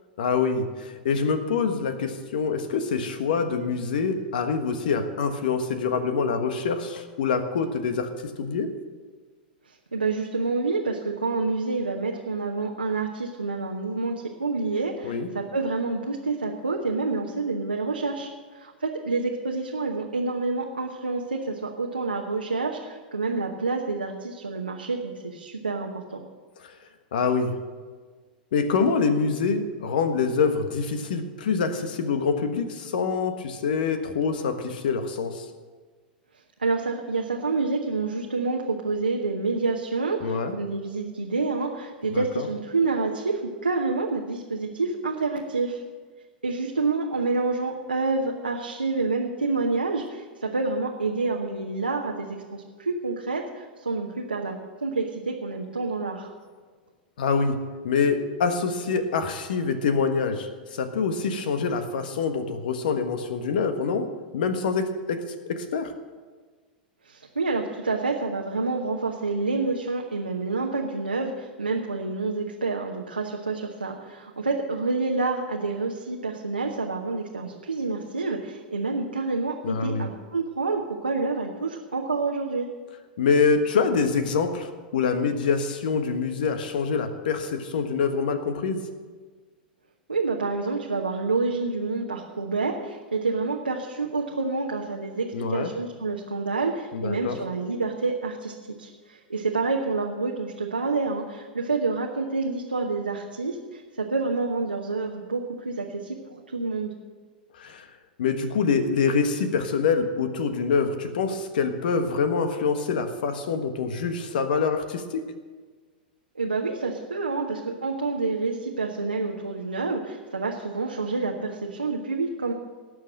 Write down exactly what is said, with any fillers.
Ah oui, et je me pose la question, est-ce que ces choix de musées arrivent aussi à influencer durablement la recherche ou la cote des artistes oubliés? Et ben justement oui, parce que quand un musée il va mettre en avant un artiste ou même un mouvement qui est oublié, Oui. ça peut vraiment booster sa cote et même lancer des nouvelles recherches. En fait, les expositions, elles vont énormément influencer que ce soit autant la recherche que même la place des artistes sur le marché, donc c'est super important. Ah oui. Mais comment les musées rendent les œuvres difficiles plus accessibles au grand public sans, tu sais, trop simplifier leur sens? Alors, cer- il y a certains musées qui vont justement proposer des médiations, Ouais, des visites guidées, hein, des tests qui sont d'accord. plus narratifs ou carrément des dispositifs interactifs. Et justement, en mélangeant œuvres, archives et même témoignages, ça peut vraiment aider à relier l'art à des expériences plus concrètes sans non plus perdre la complexité qu'on aime tant dans l'art. Ah oui, mais associer archives et témoignages, ça peut aussi changer la façon dont on ressent l'émotion d'une œuvre, non? Même sans ex- ex- expert? Oui, alors tout à fait, ça va vraiment renforcer l'émotion et même l'impact d'une œuvre, même pour les non-experts, hein, donc rassure-toi sur ça. En fait, relier l'art à des récits personnels, ça va rendre l'expérience plus immersive et même carrément Ah aider oui. à comprendre pourquoi l'œuvre, elle touche encore aujourd'hui. Mais tu as des exemples où la médiation du musée a changé la perception d'une œuvre mal comprise? Oui, bah, par exemple, tu vas avoir L'origine du monde par Courbet, qui a été vraiment perçu autrement grâce à des Ouais, explications sur le scandale et même sur la d'accord. liberté artistique. Et c'est pareil pour l'art brut dont je te parlais, hein. Le fait de raconter l'histoire des artistes, ça peut vraiment rendre leurs œuvres beaucoup plus accessibles pour tout le monde. Mais du coup, les, les récits personnels autour d'une œuvre, tu penses qu'elles peuvent vraiment influencer la façon dont on juge sa valeur artistique? Eh bah oui, ça se peut, hein, parce que entendre des récits personnels autour d'une œuvre, ça va souvent changer la perception du public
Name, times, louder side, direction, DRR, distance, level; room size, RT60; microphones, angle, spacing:
voice 1, 0.2-8.1 8.4-8.7 15.0-15.3 26.6-26.7 27.1-27.5 28.5-35.5 40.2-40.5 42.1-42.5 57.2-57.6 57.8-64.1 64.3-65.9 79.6-80.1 83.2-88.8 95.3-95.7 96.9-97.4 107.6-107.9 108.2-115.3, left 5 dB, 65° left, 8 dB, 1.4 m, -25 dB
voice 2, 9.7-26.2 36.6-45.8 46.4-56.3 67.0-82.7 90.1-106.9 116.3-122.5, right 3 dB, 85° right, 0 dB, 1.0 m, -28 dB
17.5 x 6.3 x 7.5 m, 1.5 s
figure-of-eight pair, 95°, 5 cm